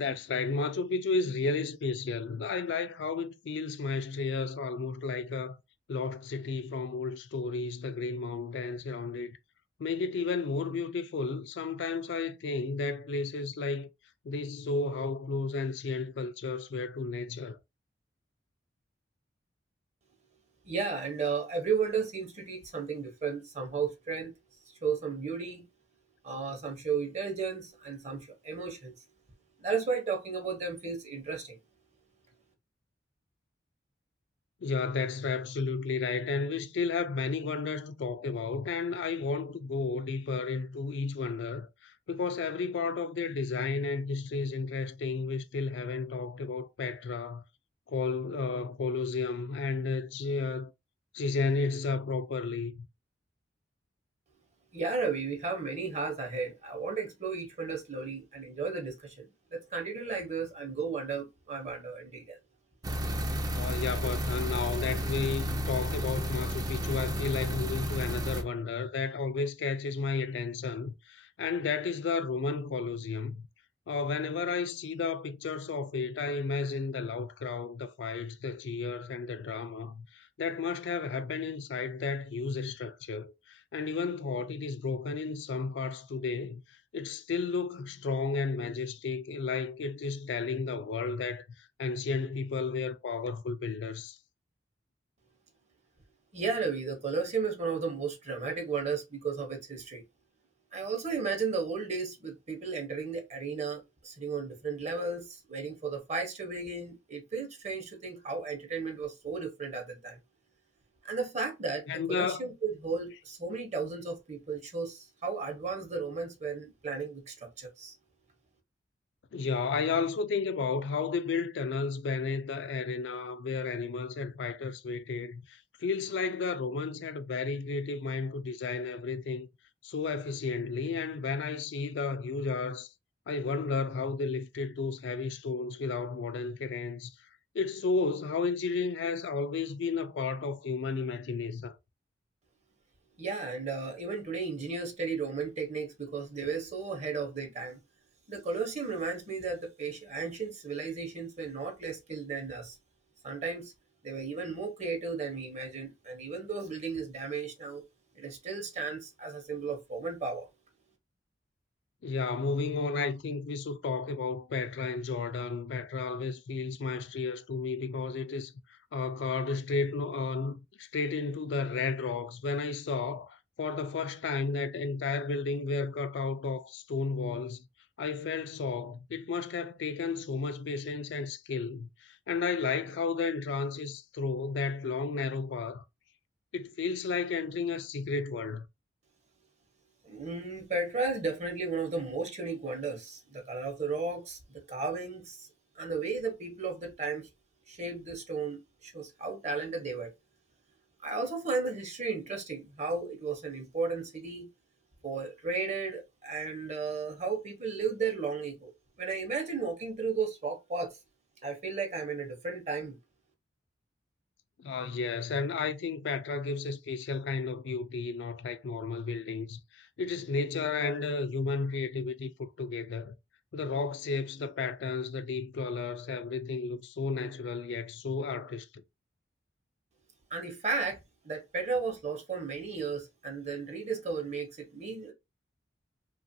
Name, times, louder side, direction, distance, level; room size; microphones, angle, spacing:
voice 1, 0.0-5.6 5.9-9.4 9.8-13.9 14.2-17.6 34.6-47.4 47.9-50.7 51.1-52.9 63.5-73.4 73.9-86.6 86.9-91.5 91.8-94.2 111.9-112.5 119.3-129.5 129.8-132.9 133.3-137.1 137.5-141.8 162.0-177.6 178.0-185.8 186.5-188.6 214.6-223.1 223.5-228.8, left 4 dB, 75° left, 0.4 m, -33 dB
voice 2, 20.7-24.3 24.8-25.6 26.2-28.9 29.6-31.6 54.7-62.4 96.3-100.0 100.7-110.2 111.0-117.9 143.2-147.8 148.3-152.8 153.2-153.7 154.0-157.8 158.1-160.5 190.0-195.5 195.8-197.3 197.7-200.1 201.0-204.5 205.0-208.7 209.0-211.0 211.4-213.0 230.3-231.0 231.2-235.1, right 4 dB, 40° right, 0.8 m, -34 dB
sound 1, 62.8-68.4, equal, 20° right, 0.4 m, -32 dB
2.9 x 2.4 x 2.6 m
head